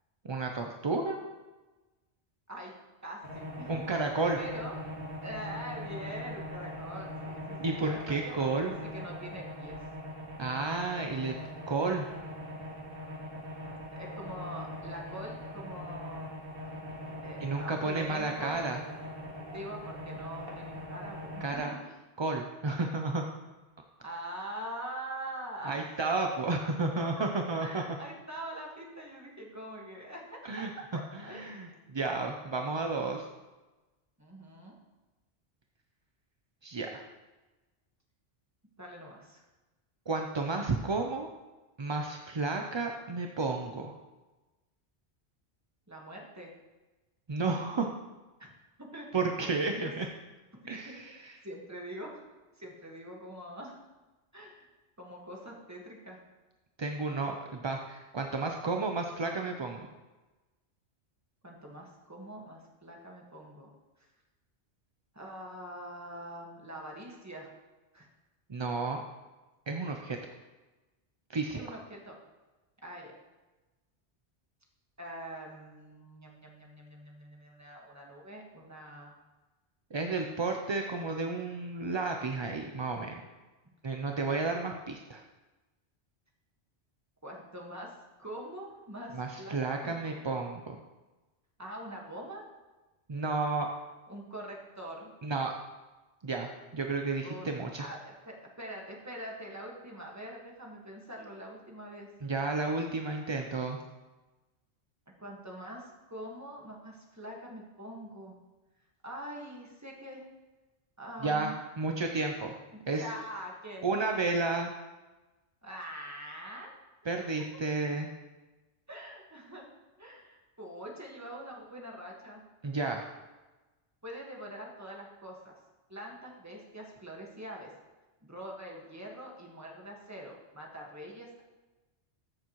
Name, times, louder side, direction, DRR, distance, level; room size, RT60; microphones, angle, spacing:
voice 1, 0.2-1.2 3.7-4.4 7.6-8.7 10.4-11.3 11.7-12.1 17.4-18.8 21.4-21.7 22.2-23.2 25.6-27.8 30.4-30.7 31.1-33.2 36.6-37.0 40.1-41.3 41.8-43.9 47.3-47.9 49.1-50.1 50.7-51.3 56.8-59.9 68.5-69.0 69.7-70.2 71.3-71.6 79.9-83.2 83.8-85.2 89.2-90.8 93.1-93.7 95.2-95.5 96.2-97.9 102.2-103.8 111.2-112.5 112.9-113.0 113.8-114.7 117.1-118.1 122.6-123.0, right 3 dB, 35° right, 3 dB, 0.4 m, -32 dB
voice 2, 3.0-4.0 4.4-4.7 5.2-9.8 13.9-16.5 17.2-18.8 19.5-21.9 24.0-25.8 26.4-26.6 26.9-27.3 27.6-30.5 30.9-32.2 34.2-34.7 38.8-39.5 45.9-46.5 48.4-48.5 48.8-49.9 50.5-50.9 51.4-52.2 52.6-53.8 54.3-54.7 55.0-56.2 61.4-64.1 65.1-67.5 67.9-68.1 71.5-72.2 72.8-73.1 75.0-79.1 87.2-90.3 91.6-92.5 94.1-95.1 97.2-102.1 105.2-108.4 109.0-110.3 111.0-111.6 112.7-113.9 115.6-116.7 118.9-119.6 120.0-122.4 122.8-122.9 124.0-125.6 125.9-127.7 128.2-131.4, right 1 dB, 15° right, -1 dB, 1.5 m, -44 dB
sound 1, 3.2-21.6, left 1 dB, 60° right, 1.9 m, -42 dB
14.0 x 7.1 x 3.0 m, 1.1 s
omnidirectional pair, 1.1 m